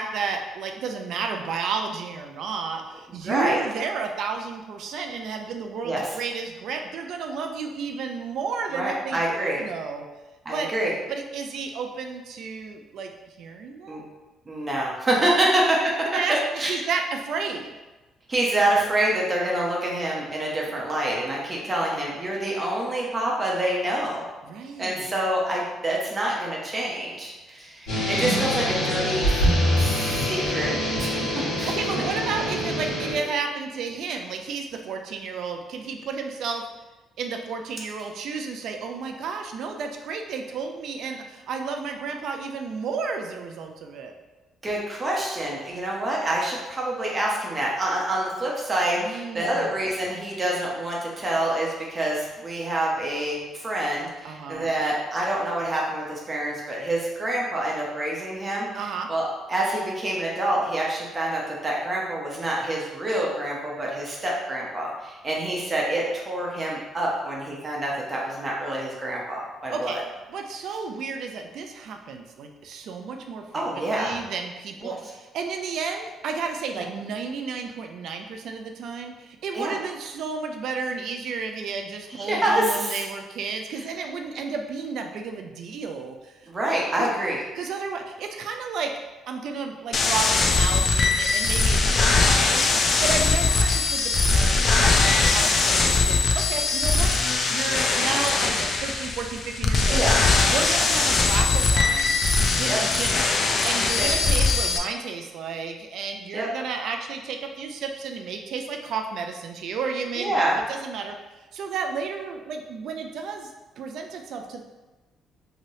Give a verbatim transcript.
that, like, it doesn't matter biology or not, you're right. there a thousand percent and have been the world's yes. greatest grant. They're going to love you even more than right. they I agree. know. But, I agree. But is he open to, like, hearing that? No. He's that afraid. He's that afraid that they're going to look at him in a different light. And I keep telling him, you're the only papa they know. Right. And so I that's not going to change. It just feels like a dirty secret. Okay, but what about if it, like, if it happened to him? Like, he's the fourteen-year-old. Can he put himself in the fourteen-year-old shoes and say, oh my gosh, no, that's great. They told me, and I love my grandpa even more as a result of it. Good question. You know what? I should probably ask him that. On, on the flip side, mm. the other reason he doesn't want to tell is because we have a friend uh-huh. that, I don't know what happened with his parents, but his grandpa ended up raising him. Uh-huh. Well, as he became an adult, he actually found out that that grandpa was not his real grandpa, but his step-grandpa. And he said it tore him up when he found out that that was not really his grandpa by okay. blood. What's so weird is that this happens like so much more frequently oh, yeah. than people. Yes. And in the end, I gotta say, like ninety-nine point nine percent of the time, it would have yeah. been so much better and easier if he had just told yes. them when they were kids, because then it wouldn't end up being that big of a deal. Right, I agree. Because otherwise, it's kind of like, I'm gonna like draw an analogy, and maybe it's not, but I never understood the okay, you know what? You're now like thirteen, fourteen, fifteen years old. Yeah. We're gonna have a glass of wine, you know, dinner, and you're gonna taste what wine tastes like, and you're yep. gonna actually take a few sips, and it may taste like cough medicine to you, or you may yeah. it doesn't matter. So that later, like when it does present itself to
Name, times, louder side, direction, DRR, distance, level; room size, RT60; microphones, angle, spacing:
voice 1, 0.0-10.1 10.5-10.7 11.1-13.1 13.4-14.0 16.1-16.4 16.6-17.7 24.4-25.1 31.7-36.6 37.2-44.1 49.0-49.7 54.2-54.7 58.7-59.1 69.7-70.0 70.3-86.5 87.0-87.1 87.5-88.9 89.3-100.2 100.4-102.2 102.5-103.4 103.6-114.6, right 5 dB, 65° right, 4 dB, 0.3 m, -32 dB
voice 2, 3.2-3.6 5.8-6.1 8.7-9.6 10.5-10.9 13.9-14.0 14.5-15.6 16.6-16.7 18.3-24.2 24.8-29.4 29.8-30.7 31.0-31.2 31.6-31.7 44.6-69.9 73.5-74.1 74.8-75.0 79.5-79.7 82.1-83.0 86.5-87.4 99.9-100.2 102.6-102.8 104.0-104.1 106.3-106.5 110.2-110.6, right 1 dB, 20° right, -3 dB, 0.7 m, -27 dB
sound 1, 27.9-33.1, equal, 80° left, 1.5 m, -24 dB
sound 2, 89.9-104.8, left 3 dB, 40° left, 0.3 m, -21 dB
3.1 x 2.8 x 2.7 m, 1.1 s
cardioid pair, 160°, 0 cm